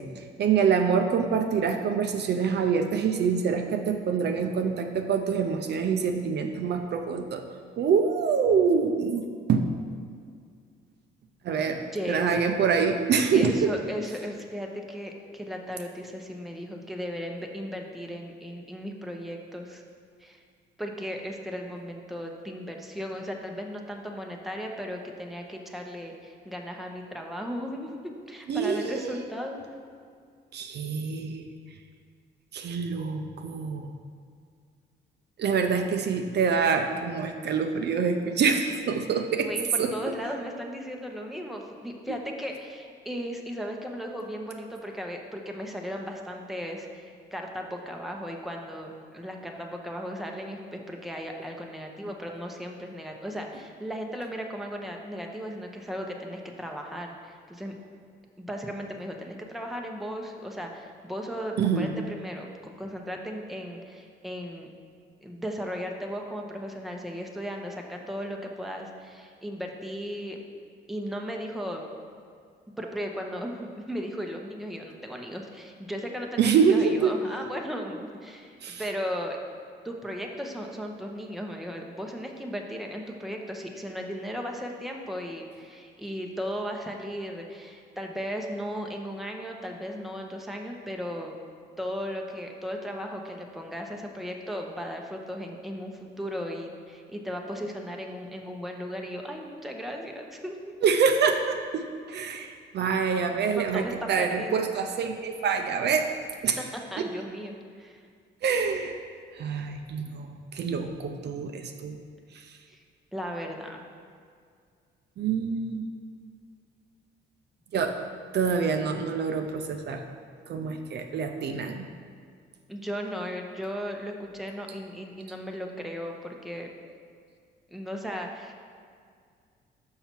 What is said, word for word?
En el amor compartirás conversaciones abiertas y sinceras que te pondrán en contacto con tus emociones y sentimientos más profundos. Uh. A ver, ¿tienes alguien por ahí? Eso, eso, es, fíjate que, que la tarotista sí me dijo que debería invertir en, en, en mis proyectos, porque este era el momento de inversión, o sea, tal vez no tanto monetaria, pero que tenía que echarle ganas a mi trabajo para ver resultados. ¡Qué, qué loco! La verdad es que sí te da como escalofríos escuchar todo eso. Por todos lados me están diciendo lo mismo. Fíjate que, y, y sabes que me lo dijo bien bonito porque, a ver, porque me salieron bastantes cartas boca abajo, y cuando las cartas boca abajo salen es porque hay algo negativo, pero no siempre es negativo. O sea, la gente lo mira como algo negativo, sino que es algo que tenés que trabajar. Entonces, básicamente me dijo, tenés que trabajar en vos, o sea, vos o ponerte primero, concentrarte en, en, en desarrollarte vos como profesional, seguir estudiando, sacar todo lo que puedas, invertir. Y no me dijo, porque cuando me dijo, y los niños, y yo no tengo niños, yo sé que no tengo niños, y yo, ah, bueno, pero tus proyectos son, son tus niños, me dijo, vos tenés que invertir en, en tus proyectos, si, si no hay dinero va a ser tiempo, y, y todo va a salir, tal vez no en un año, tal vez no en dos años, pero todo lo que, todo el trabajo que le pongas a ese proyecto va a dar frutos en, en un futuro, y, y te va a posicionar en un, en un buen lugar. Y yo, ay, muchas gracias. Vaya, a ver, le voy a quitar el puesto a Simplify, a ver. Ay, Dios mío. Ay, no, qué loco todo esto. La verdad. Mm. Yo todavía no, no logro procesar cómo es que le atinan. Yo no, yo lo escuché no, y, y, y no me lo creo, porque, no, o sea,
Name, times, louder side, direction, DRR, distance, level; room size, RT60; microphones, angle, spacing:
voice 1, 0.0-7.5 7.8-9.7 11.4-11.8 12.1-13.7 28.5-29.2 30.5-31.5 32.5-33.9 35.4-39.5 39.8-39.9 61.6-61.9 76.4-77.1 78.6-78.8 100.8-106.1 106.4-106.6 107.0-107.1 108.4-108.9 109.3-112.0 112.3-112.5 115.2-115.9 117.7-118.0 118.3-120.0 120.5-121.9, right 6 dB, 60° right, 5 dB, 0.5 m, -26 dB
voice 2, 11.9-12.3 13.3-19.8 20.2-20.4 20.8-28.0 28.3-29.7 39.4-57.7 58.4-62.5 62.8-64.7 65.2-70.4 70.9-71.8 72.8-79.4 79.8-91.3 91.8-100.6 103.5-104.6 106.7-108.0 112.7-112.8 113.1-113.8 122.7-126.7 127.7-128.5, equal, ahead, 1 dB, 0.7 m, -36 dB
5.7 x 5.6 x 4.4 m, 2.2 s
cardioid pair, 90°, 20 cm